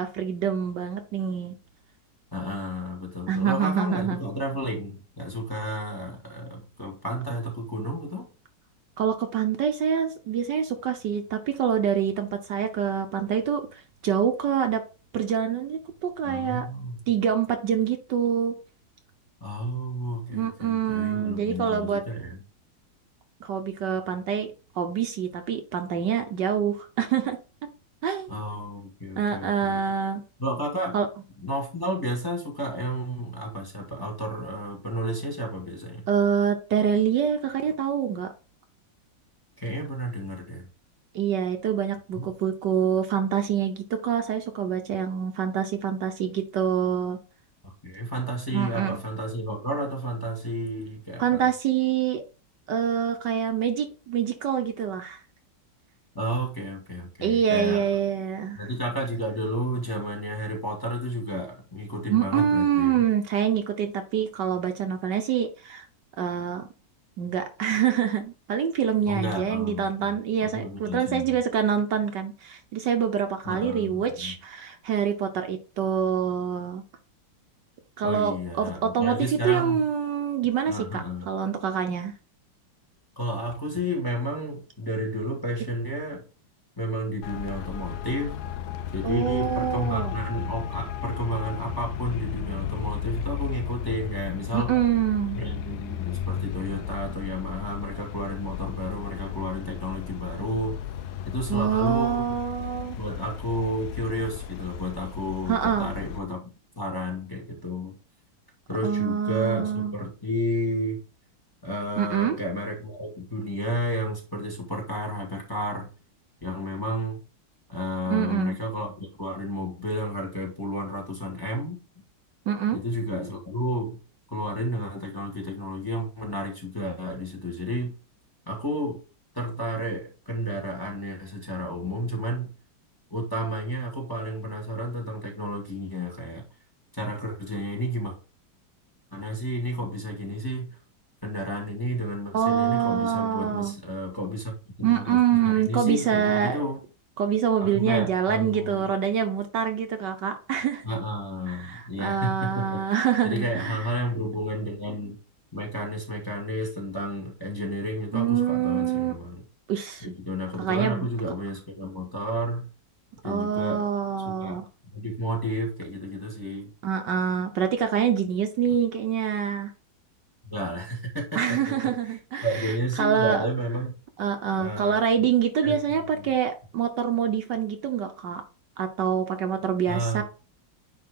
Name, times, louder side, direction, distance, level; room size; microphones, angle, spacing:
voice 1, 0.0-1.6 3.3-4.2 9.0-14.8 15.1-16.6 17.1-18.5 20.3-22.0 23.4-27.4 28.0-28.3 29.2-30.2 30.9-31.1 36.1-38.3 41.1-47.2 48.5-49.0 51.2-52.2 52.7-55.2 57.2-58.6 62.1-65.9 66.2-66.7 67.2-76.8 78.0-79.2 79.4-82.1 89.0-90.1 94.5-95.4 101.5-103.0 105.5-105.9 108.8-109.9 112.0-112.4 118.1-118.6 122.5-122.8 142.3-143.7 144.8-146.6 147.2-150.9 151.5-153.9 158.1-159.2 159.7-160.1 160.6-161.1 163.2-164.6 166.8-169.7 171.3-173.5 174.2-178.4 178.8-180.2, right 8 dB, 70° right, 1.4 m, -26 dB
voice 2, 2.3-8.3 16.2-17.0 19.4-22.4 28.3-29.8 30.4-31.0 31.4-36.1 39.6-40.7 42.1-42.3 47.6-51.5 56.1-57.9 58.5-63.0 69.0-71.4 73.4-74.4 78.0-79.8 80.7-81.3 83.2-86.2 86.8-88.4 88.9-94.8 95.4-100.8 101.3-102.4 103.0-108.0 108.7-111.0 111.6-115.9 116.4-117.2 117.7-121.8 122.7-124.0 124.3-128.0 128.5-129.0 129.3-132.6 133.1-136.5 136.9-138.2 139.1-140.8 141.2-146.8 147.6-148.9 150.8-152.8 153.2-155.2 155.5-159.4 160.0-162.7 163.2-163.9 164.3-164.6 164.9-166.7 170.4-174.0 174.6-175.3 175.6-175.8 176.2-176.3 179.9-180.2, equal, 10° left, 1.9 m, -31 dB
Traffic noise roadway noise, 87.2-106.2, left 10 dB, 65° left, 1.0 m, -34 dB
9.7 x 3.8 x 3.6 m
omnidirectional pair, 2.1 m